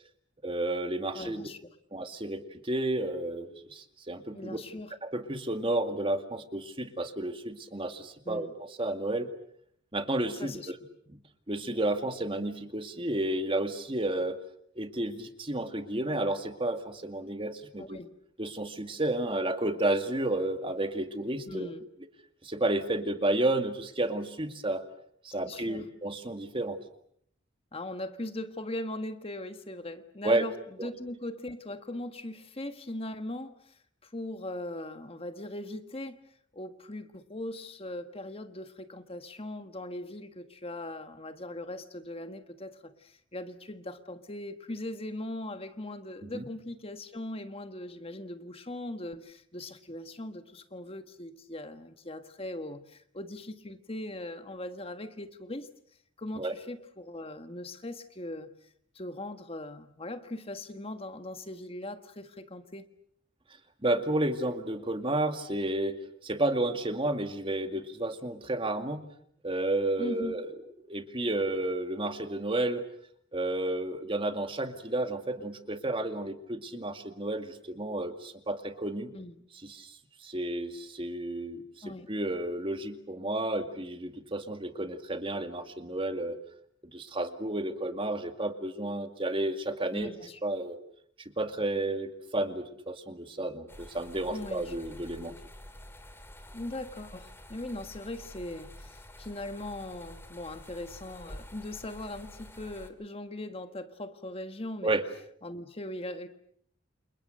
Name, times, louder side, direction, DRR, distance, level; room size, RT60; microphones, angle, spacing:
voice 1, 0.4-1.5 1.9-4.6 5.0-8.5 8.8-9.3 9.9-10.6 11.1-11.2 11.5-14.4 14.8-18.0 18.4-21.7 22.4-24.9 25.2-26.8 30.2-30.5 30.8-30.9 46.2-46.4 56.4-56.5 63.8-66.0 66.2-69.0 69.4-70.5 70.9-72.8 73.3-79.1 79.6-86.4 86.9-90.1 90.4-90.8 91.2-95.3 104.8-105.0, right 1 dB, 30° right, 7 dB, 2.2 m, -31 dB
voice 2, 1.1-1.6 4.3-4.9 8.2-8.5 10.3-10.7 17.8-18.1 21.5-21.8 25.4-25.8 27.7-30.5 30.8-36.2 36.5-55.7 56.2-58.5 58.9-62.9 70.0-70.7 79.1-79.4 81.8-82.1 89.9-90.4 94.3-94.7 96.5-105.0 105.4-106.3, left 1 dB, 30° left, 8 dB, 1.5 m, -40 dB
sound 1, 93.7-102.9, left 1 dB, 10° left, 2.6 m, -49 dB
29.0 x 29.0 x 6.7 m, 0.68 s
head